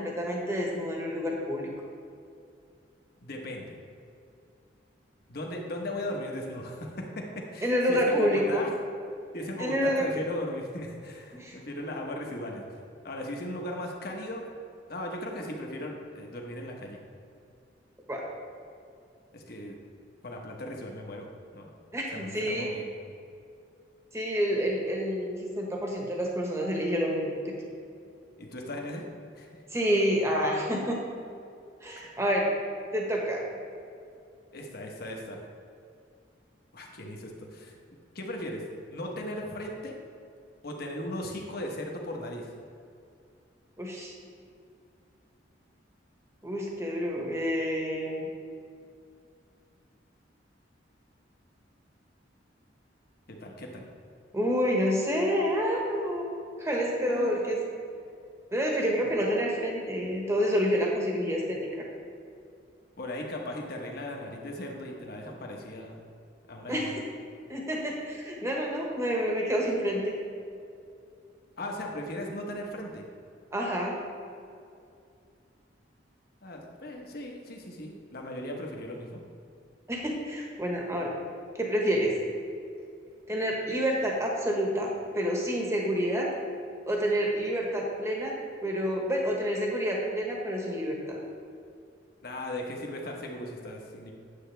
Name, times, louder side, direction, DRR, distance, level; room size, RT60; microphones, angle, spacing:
voice 1, 0.0-1.7 7.6-8.6 9.6-10.1 11.3-11.5 18.1-18.2 21.9-22.7 24.1-27.5 29.7-31.0 31.8-32.5 32.9-33.4 43.8-44.1 46.4-48.3 54.3-56.3 56.6-57.6 58.5-61.9 66.7-66.9 67.5-70.1 73.5-73.9 79.9-81.1 81.5-82.1 83.3-86.3 86.9-91.2, equal, 15° right, -2 dB, 1.2 m, -28 dB
voice 2, 3.2-3.8 5.3-8.7 9.3-12.6 13.0-14.5 14.9-17.0 19.3-19.8 20.2-21.3 21.5-21.7 22.1-23.1 28.4-29.1 29.3-29.5 34.5-35.4 36.7-37.7 38.1-38.6 38.9-40.0 40.6-42.5 53.3-53.8 57.1-57.7 63.0-66.0 66.5-67.0 71.6-73.0 76.4-79.2 92.2-94.1, left 1 dB, 55° left, 0 dB, 1.1 m, -37 dB
9.6 x 7.8 x 3.4 m, 2.4 s
head